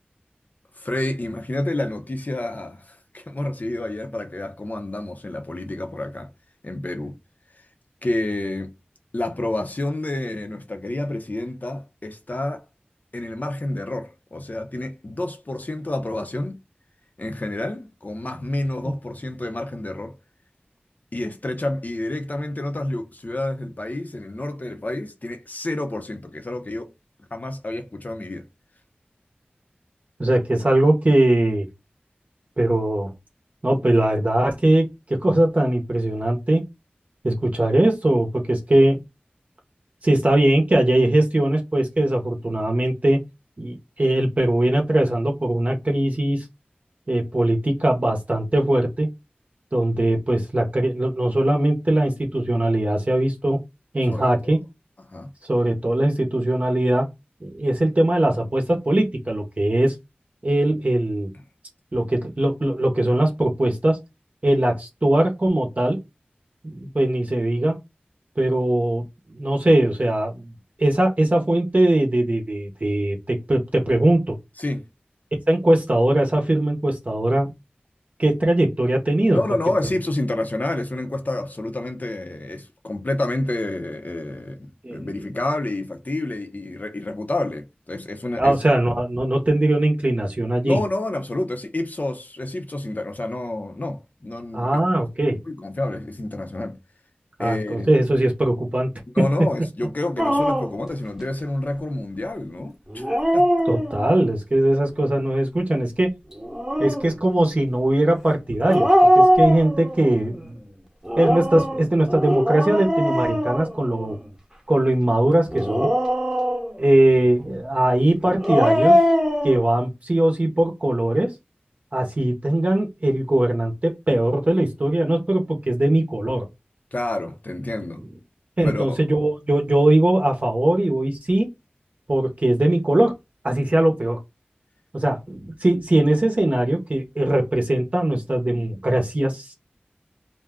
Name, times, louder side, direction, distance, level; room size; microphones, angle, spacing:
voice 1, 0.8-6.3 6.6-7.2 8.0-8.7 9.1-12.6 13.1-16.6 17.2-20.1 21.1-26.9 27.3-28.4 54.1-54.5 55.1-55.3 74.6-74.8 79.3-88.6 90.6-94.8 95.4-96.8 97.4-97.9 99.1-103.1 103.3-103.4 126.9-128.0 128.6-129.0, left 1 dB, 50° left, 0.7 m, -29 dB
voice 2, 30.2-31.7 32.6-33.1 33.6-36.6 37.2-39.0 40.0-43.2 43.6-46.4 47.1-49.1 49.7-53.6 53.9-54.6 55.5-57.1 57.4-59.9 60.4-61.3 61.9-64.0 64.4-66.0 66.8-67.8 68.4-69.0 69.3-70.5 70.8-74.3 75.5-77.5 78.2-79.4 84.8-85.1 88.4-90.8 94.5-95.4 97.4-98.9 103.6-106.1 106.8-108.9 109.2-110.6 111.2-114.2 114.7-115.9 116.8-119.0 119.4-121.3 121.9-126.4 128.6-131.5 132.1-133.1 133.4-134.2 134.9-139.5, right 1 dB, 40° right, 0.7 m, -20 dB
Dog, 100.2-100.8 102.9-104.3 106.4-107.1 108.7-110.1 111.1-114.2 115.5-116.9 118.2-119.6, equal, 15° right, 0.9 m, -21 dB
2.5 x 2.2 x 3.4 m
wide cardioid pair, 50°, 4 cm